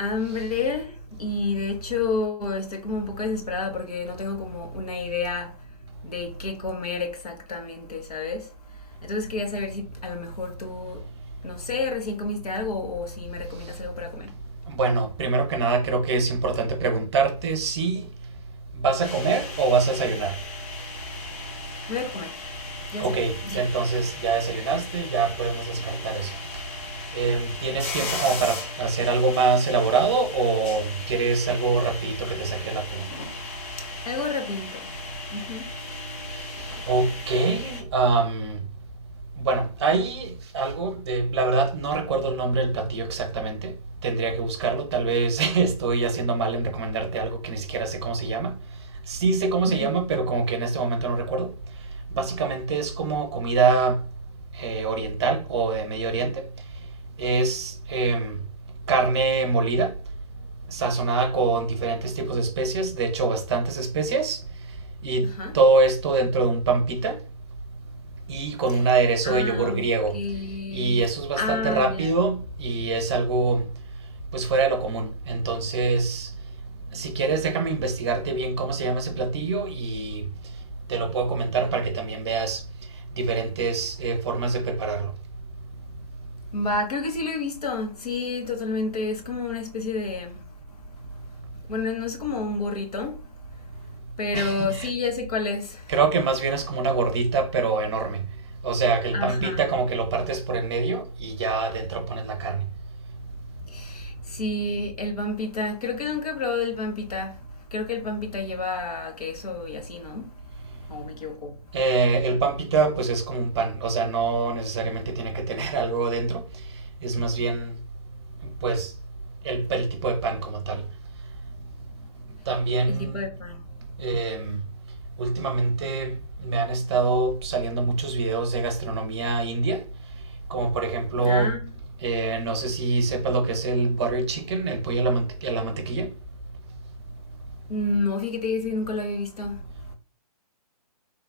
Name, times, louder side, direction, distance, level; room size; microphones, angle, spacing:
voice 1, 0.0-5.7 6.0-11.1 11.4-14.3 21.9-23.6 33.8-35.7 49.7-49.9 65.2-65.5 69.2-69.9 70.1-71.0 71.4-72.1 76.9-77.2 86.5-95.9 99.1-99.7 103.7-111.8 122.4-122.5 122.9-124.1 131.2-131.7 137.7-139.9, left 3 dB, 70° left, 0.9 m, -30 dB
voice 2, 14.7-18.0 18.8-20.3 23.0-26.3 27.1-33.0 36.9-38.6 39.4-43.7 44.0-48.5 49.1-51.5 52.1-54.0 54.6-56.3 57.2-58.3 58.9-59.9 60.7-64.4 65.0-65.3 65.5-67.2 68.3-70.1 70.7-73.6 74.3-76.3 76.9-80.2 80.9-82.6 83.2-85.1 94.3-94.9 95.9-98.2 98.6-102.6 111.7-116.4 117.0-117.7 118.6-118.9 119.5-120.8 122.5-123.3 124.0-124.6 125.2-126.1 126.4-129.8 130.5-131.5 132.0-136.1, right 3 dB, 45° right, 0.6 m, -24 dB
sound 1, 19.0-37.8, left 4 dB, 20° left, 0.3 m, -37 dB
3.1 x 2.3 x 2.2 m
hypercardioid pair, 140°, 20 cm